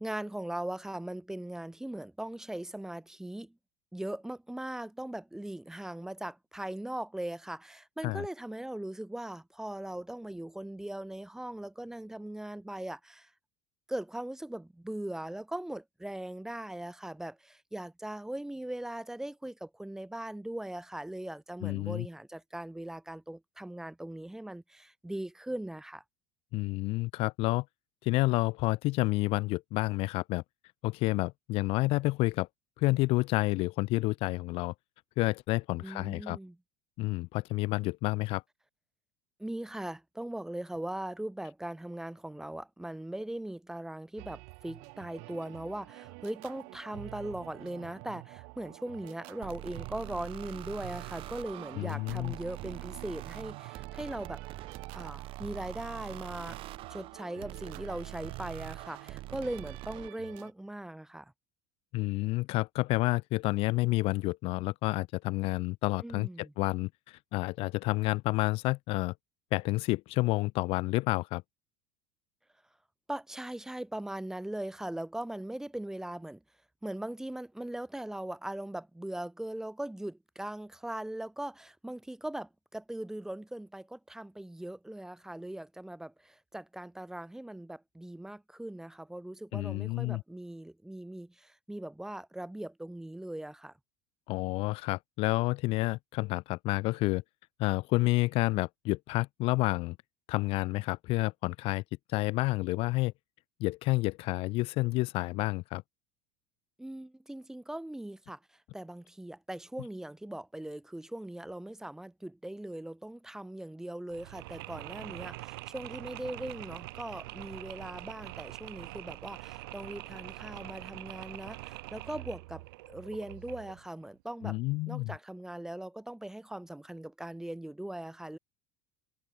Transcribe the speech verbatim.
งานของเราอะค่ะมันเป็นงานที่เหมือนต้องใช้สมาธิเยอะมากๆต้องแบบหลีกห่างมาจากภายนอกเลยอะค่ะมันก็เลยครับทำให้เรารู้สึกว่าพอเราต้องมาอยู่คนเดียวในห้องแล้วก็นั่งทำงานไปอะเกิดความรู้สึกแบบเบื่อแล้วก็หมดแรงได้อะค่ะแบบอยากจะเฮ้ยมีเวลาจะได้คุยกับคนในบ้านด้วยอะค่ะเลยอยากจะเหอืมือนบริหามรจัดการเวลาการตรงทำงานตรงนี้ให้มันดีขึ้นน่ะค่ะอืมครับแล้วทีเนี้ยเราพอที่จะมีวันหยุดบ้างไหมครับแบบโอเคแบบอย่างน้อยได้ไปคุยกับเพื่อนที่รู้ใจหรือคนที่รู้ใจของเราเพื่อจะได้ผ่อนอืคลายอะครับม อืมพอจะมีวันหยุดบ้างไหมครับมีค่ะต้องบอกเลยค่ะว่ารูปแบบการทำงานของเราอะมันไม่ได้มีตารางที่แบบฟิกซ์ตายตัวเนาะว่าเฮ้ยต้องทำตลอดเลยนะแต่เหมือนช่วงเนี้ยเราเองก็ร้อนเงินด้วยอะค่ะก็เลยเหมือนอือยากทำเยมอะเป็นพิเศษให้ให้เราแบบอ่ามีรายได้มาชดใช้กับสิ่งที่เราใช้ไปอะค่ะก็เลยเหมือนต้องเร่งมากๆอะค่ะอืมครับก็แปลว่าคือตอนเนี้ยไม่มีวันหยุดเนาะแล้วก็อาจจะทำงานตลอดทั้งอืม เจ็ดวันอ่าอาจอาจจะทำงานประมาณสักเอ่อแปดถึงสิบชั่วโมงต่อวันหรือเปล่าครับปะใช่ๆประมาณนั้นเลยค่ะแล้วก็มันไม่ได้เป็นเวลาเหมือนเหมือนบางทีมันมันแล้วแต่เราอะอารมณ์แบบเบื่อเกินเราก็หยุดกลางคันแล้วก็บางทีก็แบบกระตือรือร้นเกินไปก็ทำไปเยอะเลยอะค่ะเลยอยากจะมาแบบจัดการตารางให้มันแบบดีมากขึ้นน่ะค่ะเพราะรู้สึกอืว่าเราไม่ค่อยแบบม มีมีมีมีแบบว่าระเบียบตรงนี้เลยอะค่ะอ๋อครับแล้วทีเนี้ยคำถามถัดมาก็คือเอ่อคุณมีการแบบหยุดพักระหว่างทำงานไหมครับเพื่อผ่อนคลายจิตใจบ้างหรือว่าให้เหยียดแข้งเหยียดขายืดเส้นยืดสายบ้างครับอืมจริงๆก็มีค่ะแต่บางทีอะแต่ช่วงนี้อย่างที่บอกไปเลยคือช่วงเนี้ยเราไม่สามารถหยุดได้เลยเราต้องทำอย่างเดียวเลยค่ะแต่ก่อนหน้าเนี้ยช่วงที่ไม่ได้เร่งเนาะก็มีเวลาบ้างแต่ช่วงนี้คือแบบว่าต้องรีบทานข้าวมาทำงานนะแล้วก็บวกกับเรียนด้วยอะค่ะเหมือนต้องแบอืบนอกจากม ทำงานแล้วเราก็ต้องไปให้ความสำคัญกับการเรียนอยู่ด้วยอะค่ะ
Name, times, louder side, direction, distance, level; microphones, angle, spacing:
voice 1, 0.0-3.5 3.9-13.3 13.9-26.0 35.8-36.6 39.4-54.4 54.9-56.6 56.9-61.3 66.0-66.5 73.1-76.4 76.8-93.7 106.8-108.4 108.7-124.6 124.9-128.4, right 1 dB, 5° right, 0.9 m, -40 dB
voice 2, 21.6-22.1 26.5-27.7 28.0-30.4 30.8-32.5 32.8-34.7 35.2-36.4 37.0-38.4 51.8-52.3 61.9-69.1 69.5-71.4 89.5-90.2 94.3-97.2 97.6-100.0 100.3-101.8 102.1-103.1 103.6-105.8 124.4-125.1, left 21 dB, 55° left, 0.4 m, -29 dB
sound 1, 44.2-60.5, right 40 dB or more, 70° right, 1.5 m, -48 dB
sound 2, 49.4-60.1, right 15 dB, 50° right, 1.7 m, -44 dB
Mechanisms, 114.1-123.9, right 22 dB, 85° right, 1.2 m, -44 dB
supercardioid pair, 130°, 12 cm